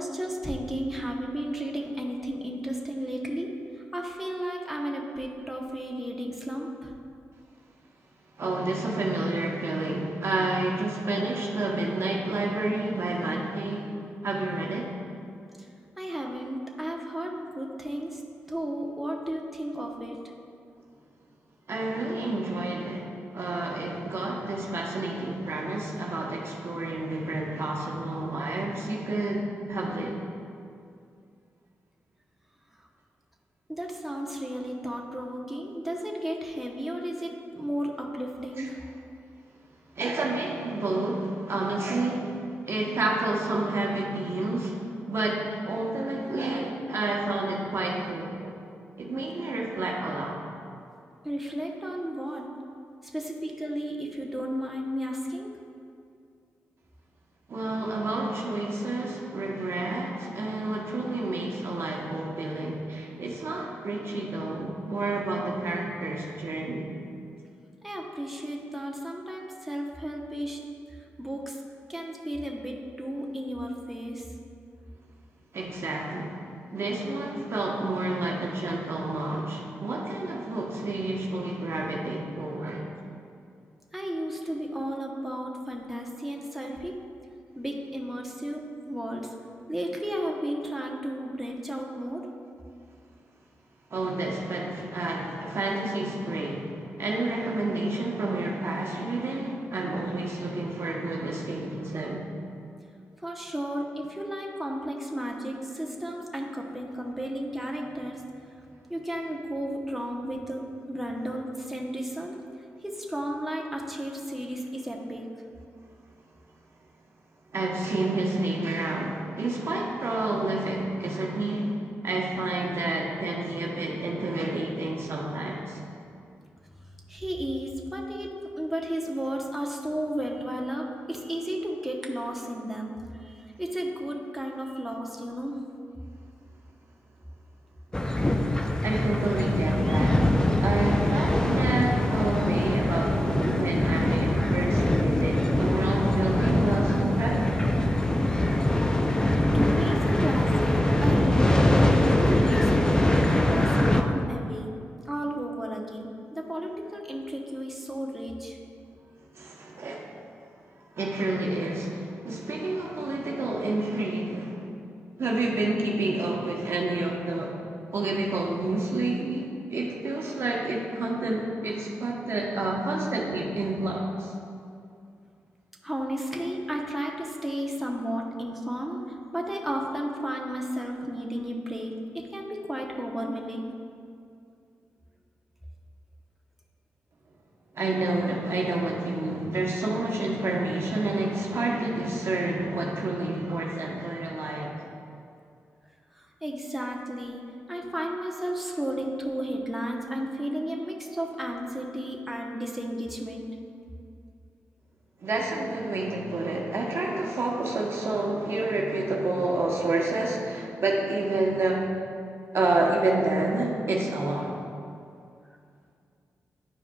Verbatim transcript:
was just thinking, have you been reading anything interesting lately? I feel like I'm in a bit of a reading slump. Oh, this is a familiar feeling. I just finished The Midnight Library by Matt Haig. Have you read it? I haven't. I have heard good things, though. What do you think of it? I really enjoyed it. Uh, it got this fascinating premise about exploring different possible lives you could have lived. That sounds really thought provoking. Does it get heavy or is it more uplifting? It's a bit both, honestly. It tackles some heavy themes, but ultimately, I found it quite hopeful. It made me reflect a lot. Reflect on what? Specifically, if you don't mind me asking? Well, about choices, regrets, and what truly makes a life fulfilling. It's not preachy though, more about the character's journey. I appreciate that sometimes self help books can feel a bit too in your face. Exactly. This one felt more like a gentle nudge. What kind of books do you usually gravitate toward? I used to be all about fantasy and sci fi, big immersive worlds. Lately, I have been trying to branch out more. Oh, that's fan- uh, fantasy is great. Any recommendation from your past reading? I'm always looking for a good escapism. For sure, if you like complex magic systems and compa- compelling characters, you can go wrong with Brandon Sanderson. His Stormlight Archer series is epic. I've seen his name around. He's quite prolific, isn't he? I find that can be a bit intimidating sometimes. He is, but it, but his words are so well developed. It's easy to get lost in them. It's a good kind of lost, you know. I totally get that. I find that a way about when I'm immersed in the world building was incredible. He's a classic. I remember revisiting it was on a way all over again. The political intrigue is so rich. It really is. Speaking of political intrigue, have you been keeping up with any of the political news lately? It feels like it content, it's content, uh, constantly in flux. Honestly, I try to stay somewhat informed, but I often find myself needing a break. It can be quite overwhelming. I know, that- I know what you mean. There's so much information and it's hard to discern what truly important to rely on. Exactly. I find myself scrolling through headlines and feeling a mix of anxiety and disengagement. That's a good way to put it. I try to focus on some peer reputable uh, sources, but even uh, uh, even then, it's a lot.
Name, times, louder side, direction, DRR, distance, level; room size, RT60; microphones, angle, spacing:
voice 1, 0.0-3.5 3.9-6.9 16.0-18.2 18.5-20.2 33.7-38.8 51.2-52.4 53.1-55.5 67.8-70.6 71.2-71.6 71.9-74.3 83.9-87.0 87.6-88.6 88.9-89.3 89.7-92.3 103.2-108.2 108.9-112.4 112.8-115.2 127.1-128.3 128.6-132.9 133.2-133.3 133.6-135.5 149.4-154.7 155.1-158.6 175.8-183.7 196.2-197.4 197.7-203.5, equal, 5° right, -1 dB, 0.9 m, -33 dB
voice 2, 8.4-14.0 14.2-14.9 21.7-30.2 38.6-38.7 39.9-48.5 49.0-50.4 57.5-66.9 75.5-76.4 76.7-82.9 93.9-102.2 117.5-125.8 138.8-147.6 159.3-160.1 161.0-164.7 165.2-167.6 167.9-174.3 187.7-194.8 205.2-211.9 212.5-214.5, right 2 dB, 55° right, -1 dB, 0.9 m, -29 dB
sound 1, 137.9-154.0, left 1 dB, 15° left, 0.5 m, -23 dB
10.5 x 4.7 x 2.3 m, 2.4 s
cardioid pair, 60°, 5 cm